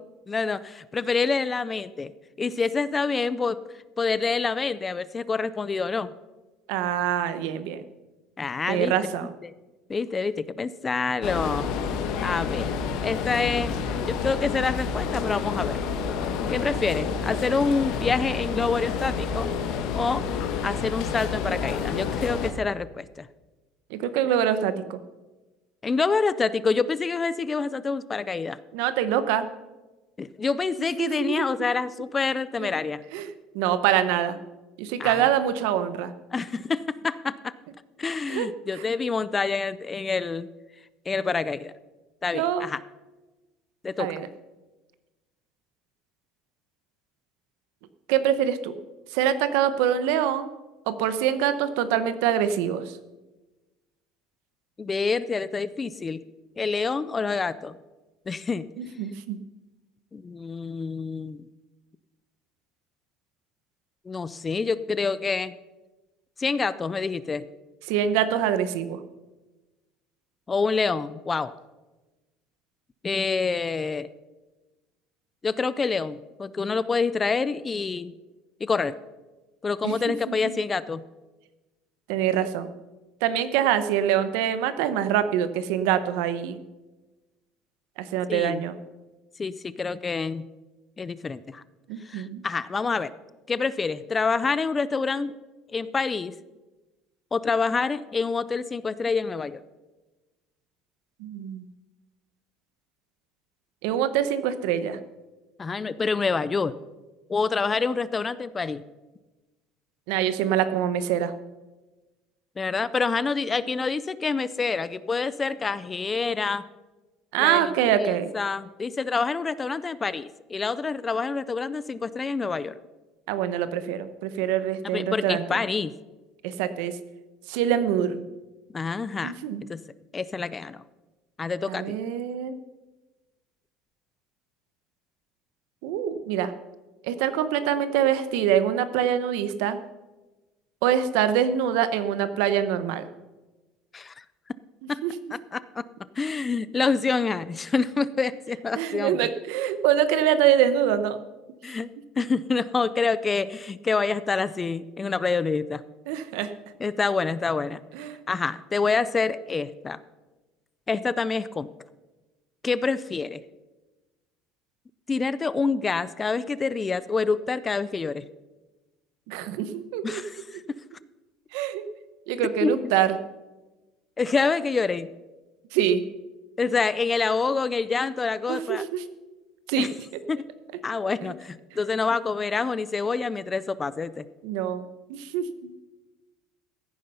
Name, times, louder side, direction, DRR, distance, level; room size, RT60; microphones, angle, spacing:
voice 1, 0.3-2.1 2.4-3.6 4.0-6.1 8.4-8.9 9.4-9.5 9.9-11.7 12.2-13.8 14.1-15.8 16.5-19.5 19.9-20.3 20.6-23.3 25.8-28.6 30.2-33.0 35.0-35.3 36.3-37.5 38.0-40.5 41.1-41.7 42.2-42.8 43.8-44.1 54.8-56.2 56.6-57.8 58.3-58.6 60.1-61.4 64.1-65.6 66.4-67.5 70.5-71.6 73.0-74.1 75.4-78.1 78.6-79.0 79.6-81.0 88.3-88.6 89.4-90.4 91.0-91.6 92.0-93.1 93.5-95.3 95.7-96.3 97.3-99.6 105.6-106.8 107.3-108.8 112.6-116.7 117.4-117.7 118.0-122.8 124.9-125.9 128.7-129.3 129.7-129.8 130.1-130.8 131.4-132.0 143.9-144.2 144.9-145.0 145.3-145.9 146.2-149.2 151.6-151.9 152.2-155.8 156.8-157.8 158.3-160.0 160.9-161.7 162.6-163.4 165.1-168.2 170.0-170.6 172.6-172.8 174.2-175.1 176.6-178.8 179.8-179.9 180.3-180.5 180.8-184.3, left 4 dB, 15° left, 16 dB, 0.4 m, -27 dB
voice 2, 6.7-7.8 8.7-9.3 23.9-25.0 28.7-29.5 30.8-31.5 32.6-32.7 33.1-34.4 34.8-36.1 38.3-38.8 42.3-42.7 44.0-44.3 48.1-48.7 49.1-50.5 50.9-53.0 58.8-59.4 67.9-69.0 79.8-80.1 80.4-80.6 82.1-82.7 83.2-86.6 88.0-88.8 91.9-92.4 101.2-101.7 103.8-105.0 110.1-111.3 117.3-118.3 123.3-125.6 126.4-127.0 127.5-128.3 129.2-129.6 131.7-132.6 135.8-136.5 137.0-139.8 140.8-143.1 145.0-145.1 148.8-151.2 156.1-156.5 157.9-158.2 169.3-170.2 171.5-171.8 172.3-173.2 175.7-176.0 178.5-179.0 179.7-179.9 181.2-181.3 184.4-185.7, right 10 dB, 75° right, 12 dB, 0.9 m, -25 dB
sound 1, 11.2-22.5, left 6 dB, 55° left, 1.4 m, -29 dB
15.5 x 9.5 x 5.6 m, 1.1 s
cardioid pair, 180°, 0 cm